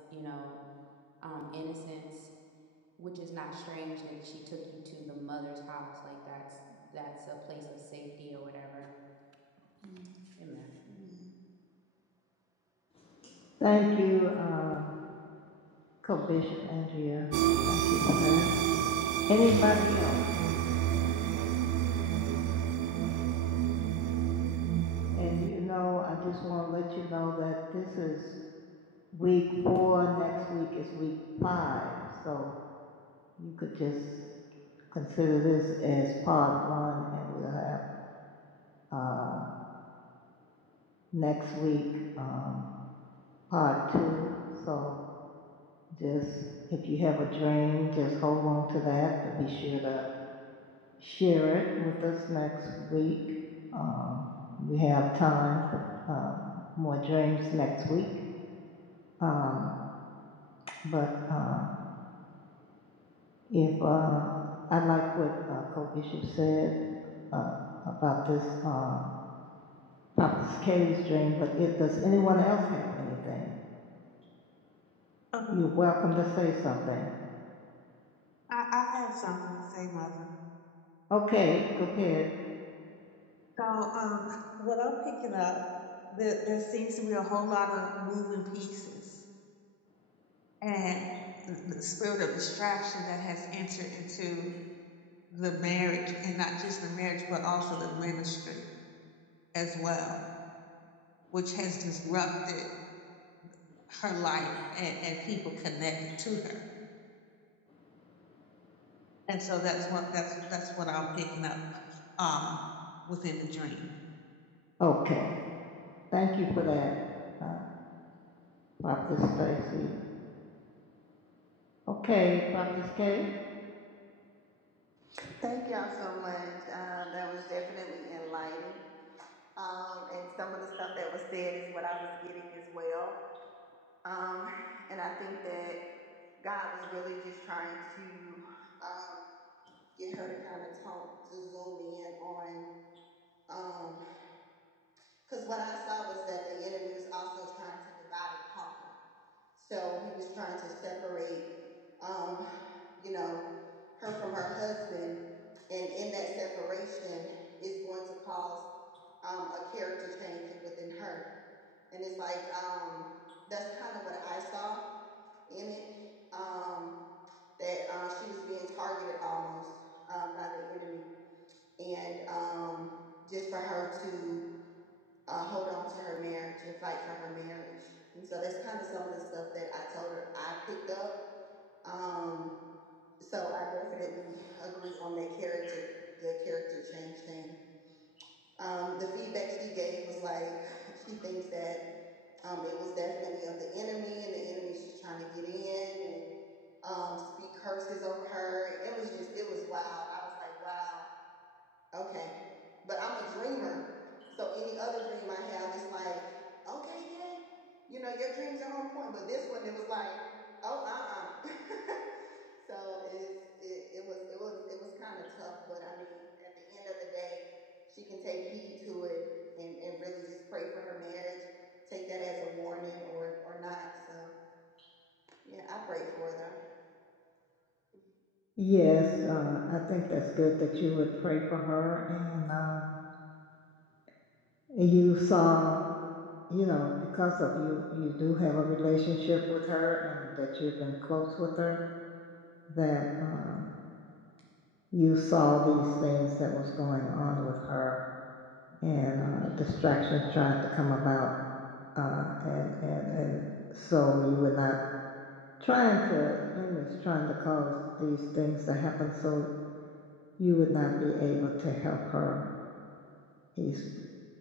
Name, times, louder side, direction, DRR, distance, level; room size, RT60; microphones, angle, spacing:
voice 1, 0.1-0.6 1.2-2.3 3.0-8.9 10.2-10.8, right 2 dB, 35° right, 2 dB, 1.4 m, -44 dB
voice 2, 9.8-10.2 10.9-11.3 125.0-128.8 129.2-133.3 134.0-136.0 136.4-139.3 140.0-142.8 143.5-144.4 145.0-148.9 149.6-151.5 152.0-153.6 154.0-155.3 155.6-158.7 159.2-161.4 161.9-163.2 163.5-165.0 165.5-171.1 171.5-173.0 173.3-174.5 175.3-181.3 181.8-182.6 183.2-187.6 187.9-192.0 192.4-196.4 196.8-201.1 201.9-202.4 202.8-204.0 204.4-207.6 207.9-210.3 210.6-217.5 217.9-221.5 221.9-224.4 225.3-226.7, right 1 dB, 10° right, 2 dB, 1.0 m, -41 dB
voice 3, 13.6-14.9 16.0-17.3 17.7-18.5 19.3-20.2 25.1-28.3 29.1-31.1 31.4-32.0 32.2-32.5 33.4-34.1 34.9-37.8 38.9-39.5 41.1-41.8 42.2-42.7 43.5-44.3 44.6-45.0 46.0-46.4 46.7-50.0 51.0-53.2 53.7-56.4 56.8-58.1 59.2-59.7 60.8-61.7 63.5-64.3 64.7-66.7 67.3-67.5 67.8-69.1 70.1-73.5 75.5-77.1 81.1-82.3 114.8-115.4 116.1-116.9 117.4-117.7 118.8-120.0 121.9-123.3 228.6-233.0 234.7-235.8 236.5-241.8 242.7-243.6 244.9-248.0 248.8-251.3 252.0-253.5 253.7-254.8 255.6-259.5 260.4-262.4 263.6-263.8, left 3 dB, 15° left, 1 dB, 0.6 m, -29 dB
sound 1, 17.3-25.5, right 11 dB, 60° right, 0.5 m, -29 dB
voice 4, 75.3-75.6 78.5-80.3 83.6-85.6 86.1-89.2 90.6-91.1 91.4-94.6 95.3-98.6 99.5-100.2 101.3-102.7 103.9-106.6 109.3-111.6 112.2-112.7 113.0-113.9, left 5 dB, 60° left, 5 dB, 1.2 m, -34 dB
8.4 x 8.3 x 4.7 m, 2.5 s
supercardioid pair, 105°, 41 cm